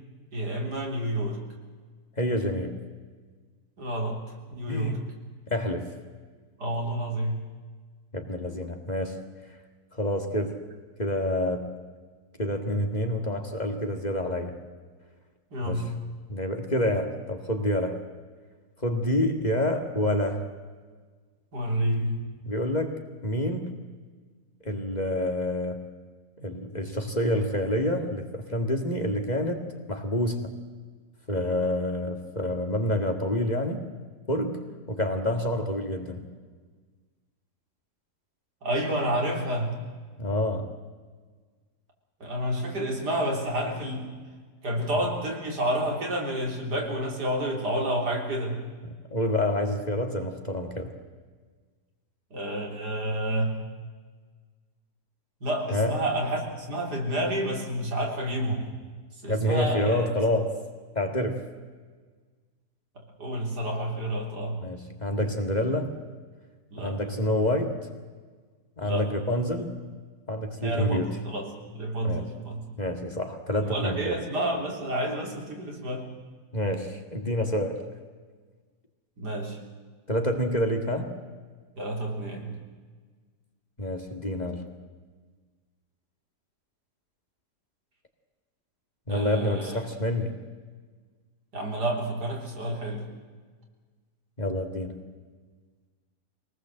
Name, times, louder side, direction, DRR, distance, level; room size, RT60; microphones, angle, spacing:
voice 1, 0.3-1.4 3.8-4.2 4.5-5.0 6.6-7.4 15.5-15.9 21.5-22.2 38.6-39.8 42.2-44.1 44.6-48.6 52.3-53.6 55.4-58.7 59.2-60.1 63.0-64.6 66.7-67.0 68.8-69.1 70.6-72.7 73.6-76.1 79.2-79.6 81.8-82.5 89.1-89.8 91.5-93.1, right 1 dB, 80° right, 1 dB, 4.2 m, -29 dB
voice 2, 2.2-2.8 4.7-5.1 5.5-5.9 8.1-9.2 9.9-10.6 11.0-11.7 12.4-14.6 15.6-15.9 16.3-18.0 18.8-20.5 22.5-23.7 24.6-25.9 26.4-30.5 31.3-33.9 34.3-36.2 40.2-40.7 49.1-50.9 55.7-56.0 59.3-60.6 61.0-61.4 64.6-65.9 66.8-67.7 68.8-69.8 70.3-71.1 72.0-72.3 72.8-74.2 76.5-77.8 80.1-81.1 83.8-84.7 89.1-90.4 94.4-95.0, left 1 dB, 25° left, 4 dB, 1.9 m, -28 dB
24.0 x 19.0 x 7.8 m, 1.5 s
omnidirectional pair, 1.7 m